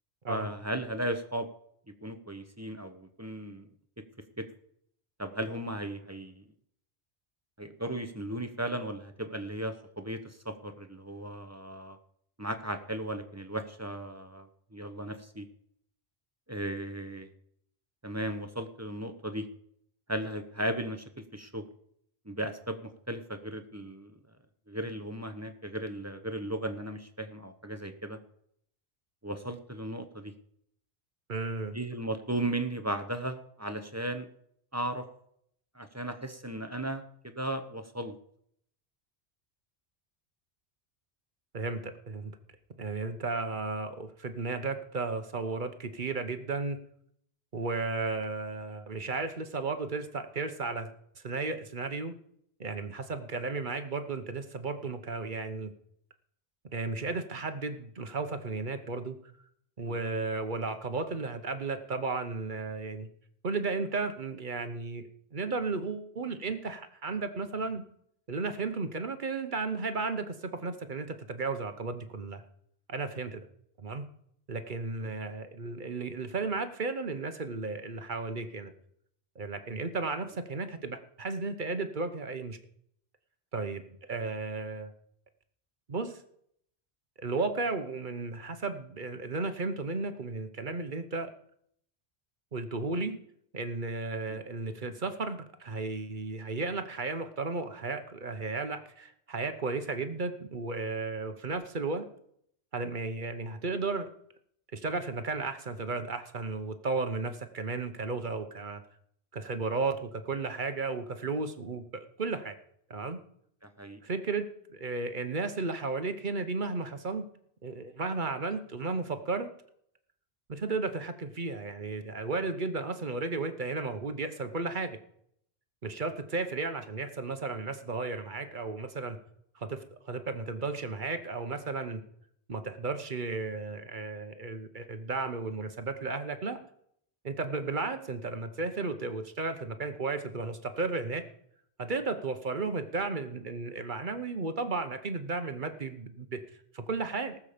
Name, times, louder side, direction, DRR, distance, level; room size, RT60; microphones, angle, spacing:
voice 1, 0.3-1.5 2.0-3.7 4.4-4.5 5.2-6.4 7.6-12.0 12.4-15.4 16.5-17.3 18.0-19.5 20.1-21.6 22.3-24.2 24.7-28.2 29.2-30.3 31.7-34.3 34.7-35.1 35.7-38.1 59.8-60.3 94.3-94.4 113.6-114.0, right 1 dB, 15° right, 7 dB, 0.8 m, -36 dB
voice 2, 31.3-31.8 41.5-42.3 42.8-46.8 47.5-50.9 51.2-52.1 52.6-55.7 56.7-59.2 59.8-63.1 63.4-65.0 65.3-67.8 68.3-72.4 72.9-73.5 73.8-74.0 74.5-78.7 79.4-82.6 83.5-83.8 84.1-84.9 85.9-86.2 87.2-91.3 92.5-93.2 93.5-102.1 102.7-104.1 104.7-108.8 109.3-112.5 112.9-113.2 114.0-114.5 114.7-117.3 117.6-119.5 120.5-125.0 125.8-129.2 129.5-132.0 132.5-136.6 137.2-141.3 141.8-146.4 146.7-147.4, right 3 dB, 50° right, 9 dB, 1.1 m, -34 dB
18.5 x 7.3 x 5.1 m, 0.69 s
omnidirectional pair, 1.1 m